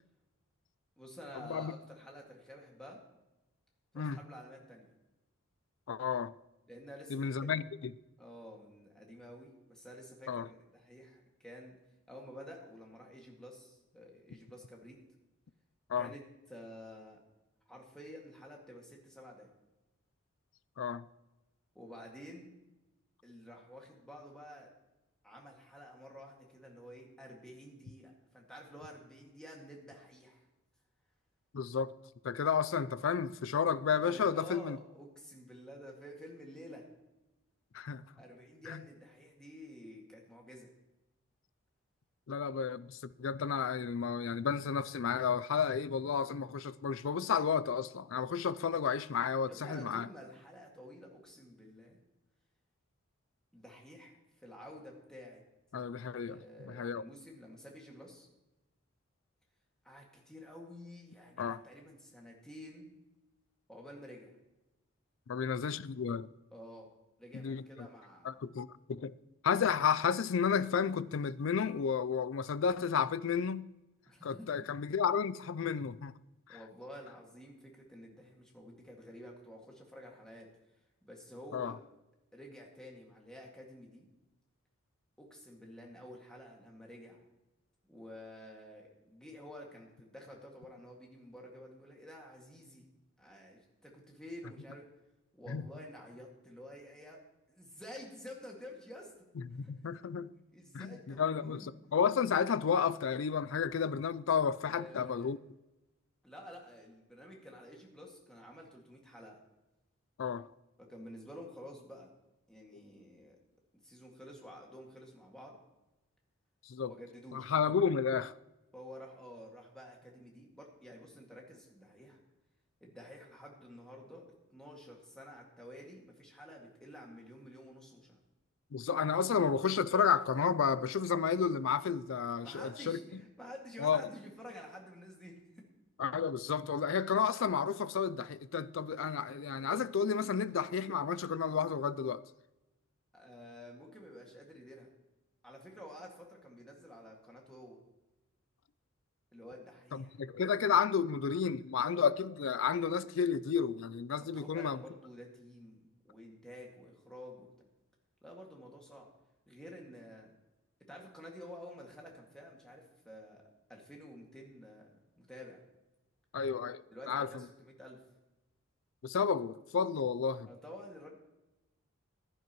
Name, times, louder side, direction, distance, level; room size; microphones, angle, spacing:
voice 1, 1.0-3.0 3.9-4.9 6.7-7.6 8.2-11.7 12.1-15.0 16.0-16.2 16.5-17.2 17.7-19.5 21.7-22.5 23.2-24.7 25.2-30.5 34.0-36.9 38.1-40.7 49.4-52.0 53.5-55.4 56.3-58.3 59.8-62.9 63.7-64.3 66.5-66.9 67.2-68.4 74.1-74.5 76.5-80.5 81.0-81.8 82.3-84.1 85.2-87.2 87.9-92.8 93.2-94.9 95.3-97.2 97.5-99.1 99.5-99.7 100.5-101.7 104.7-105.3 106.2-109.4 110.8-112.1 112.5-113.4 113.8-115.6 116.8-117.5 118.7-122.2 122.8-124.2 124.5-128.2 132.4-135.6 143.1-144.9 145.4-147.8 149.3-150.2 154.2-157.5 158.2-159.1 159.5-160.3 160.9-163.4 163.7-165.6 166.9-168.0 170.5-171.1, equal, 5° left, 2.0 m, -51 dB
voice 2, 5.9-6.3 7.1-7.9 10.3-10.5 15.9-16.1 20.8-21.0 31.5-31.9 32.2-34.8 37.7-38.0 38.7-38.8 42.3-50.1 55.7-57.0 61.4-61.6 65.3-66.3 67.3-67.9 68.2-69.1 69.4-73.7 74.2-76.1 81.5-81.8 95.5-95.6 99.4-100.3 100.7-105.4 110.2-110.5 116.7-116.9 117.3-118.3 128.7-133.0 133.8-134.0 136.0-142.2 149.9-154.8 166.3-167.5 169.0-170.5, left 7 dB, 75° left, 0.4 m, -32 dB
15.5 x 11.0 x 3.0 m
head